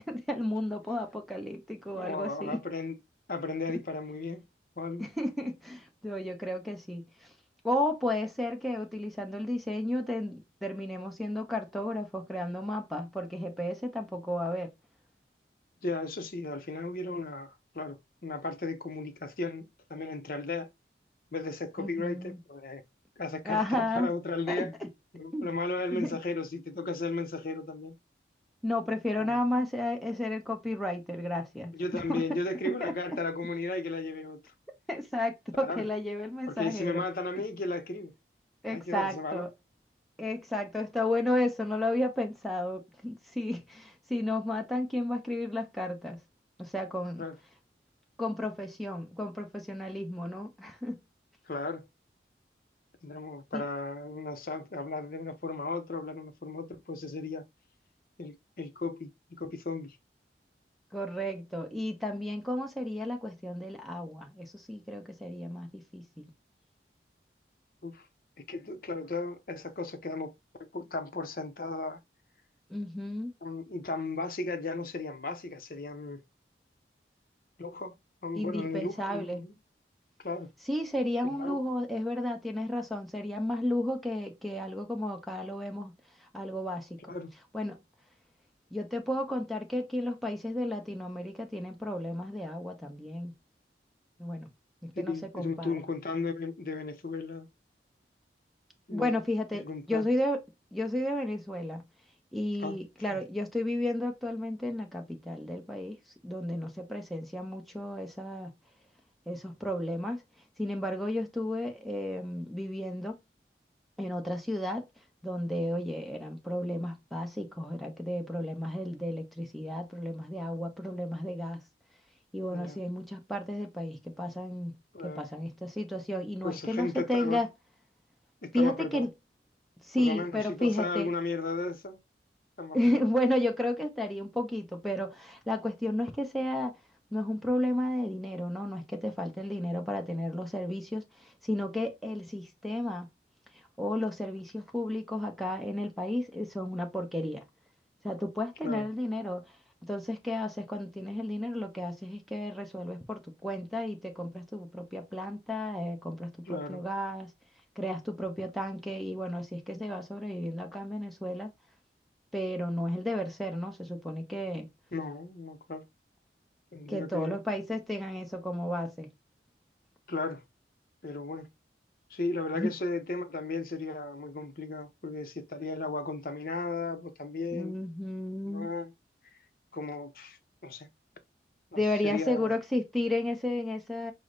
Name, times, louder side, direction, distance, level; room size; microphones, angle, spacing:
voice 1, 0.0-2.6 5.0-7.0 7.6-14.7 21.8-22.4 23.4-24.1 24.5-24.9 25.3-25.5 25.9-26.1 28.6-32.2 32.8-32.9 34.9-37.0 38.6-39.5 40.2-46.2 46.6-47.3 48.2-51.0 53.5-53.6 60.9-66.3 72.7-73.3 78.4-79.4 80.7-85.9 86.3-87.1 87.5-87.8 88.7-93.3 94.2-94.5 94.8-95.9 98.9-100.4 100.7-101.8 102.3-106.0 106.2-108.5 109.3-110.2 110.6-113.2 114.0-114.8 115.2-121.6 122.3-124.7 125.0-127.5 128.5-129.1 129.9-131.1 132.7-136.7 137.1-143.1 143.8-147.4 148.0-149.4 149.8-157.3 157.8-161.5 162.3-164.7 166.9-169.1 172.5-172.7 177.5-178.7 181.8-184.1, left 1 dB, ahead, 0.7 m, -33 dB
voice 2, 1.9-3.0 3.3-4.4 4.8-5.1 15.8-20.7 21.3-22.8 23.2-24.7 25.1-27.9 29.2-29.4 31.7-34.4 35.6-35.8 36.5-38.1 38.7-39.4 47.2-47.3 51.5-51.8 53.0-57.4 58.2-59.1 59.4-60.0 67.8-68.1 68.4-70.3 70.6-72.0 73.4-76.2 77.6-77.9 78.2-79.5 80.2-80.5 81.2-81.6 87.1-87.3 95.1-97.5 98.9-99.2 99.6-100.0 102.6-102.8 103.1-103.2 122.5-122.8 124.9-125.3 126.4-127.4 128.4-129.1 130.0-132.0 132.6-133.0 148.6-148.9 156.5-156.8 164.9-165.8 166.7-167.4 170.1-170.4 171.0-171.5 172.1-177.7 178.5-178.9 179.7-180.9 181.7-182.5, left 3 dB, 50° left, 0.7 m, -35 dB
4.8 x 2.1 x 3.8 m
head